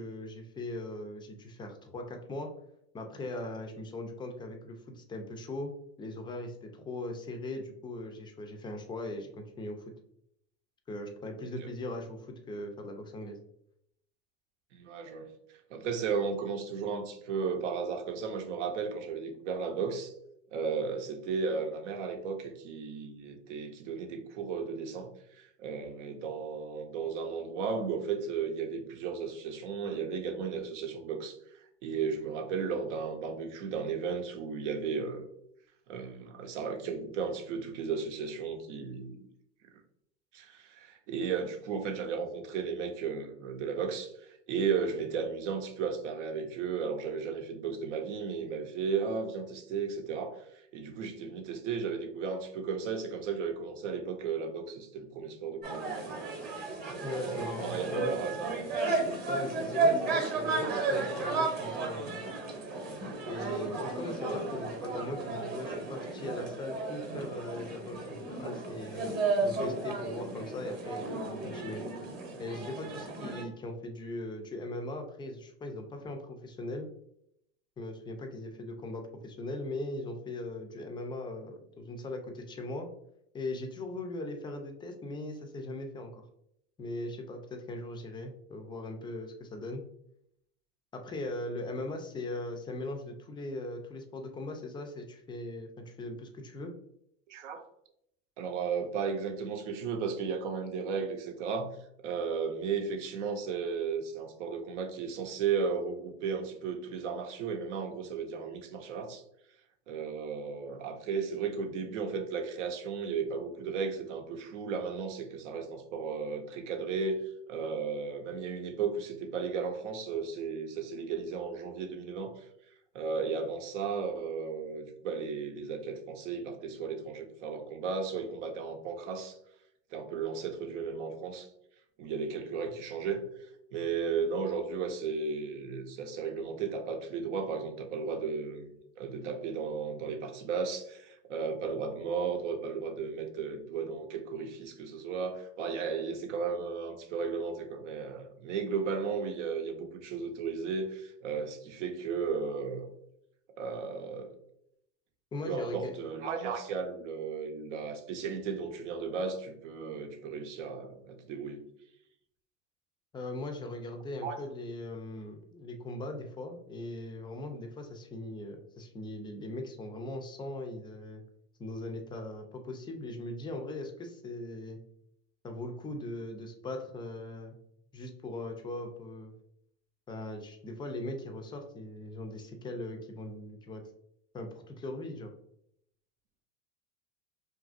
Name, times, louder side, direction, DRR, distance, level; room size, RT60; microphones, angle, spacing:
voice 1, 0.0-2.5 2.9-5.7 6.0-9.9 10.9-13.4 57.0-58.1 59.3-62.2 63.3-69.1 69.4-71.8 72.4-76.9 77.8-82.9 83.3-86.3 86.8-89.8 90.9-96.7 155.3-155.9 163.1-171.2 171.6-174.8 175.4-177.6 177.9-179.3 180.1-183.8 184.3-185.3, left 2 dB, 15° left, 5 dB, 0.3 m, -39 dB
voice 2, 14.7-15.3 15.7-20.1 20.5-31.4 31.8-35.2 35.9-39.3 40.3-50.4 50.7-56.1 56.9-58.9 97.3-97.6 98.4-101.7 102.0-109.2 109.9-122.3 122.9-129.4 129.9-131.5 132.0-133.3 133.7-152.9 153.6-154.3 155.5-161.6 164.2-164.3, right 5 dB, 80° right, 4 dB, 0.6 m, -35 dB
sound 1, 55.6-73.4, right 3 dB, 30° right, 0.8 m, -33 dB
2.8 x 2.5 x 2.4 m, 0.75 s
hypercardioid pair, 95°, 36 cm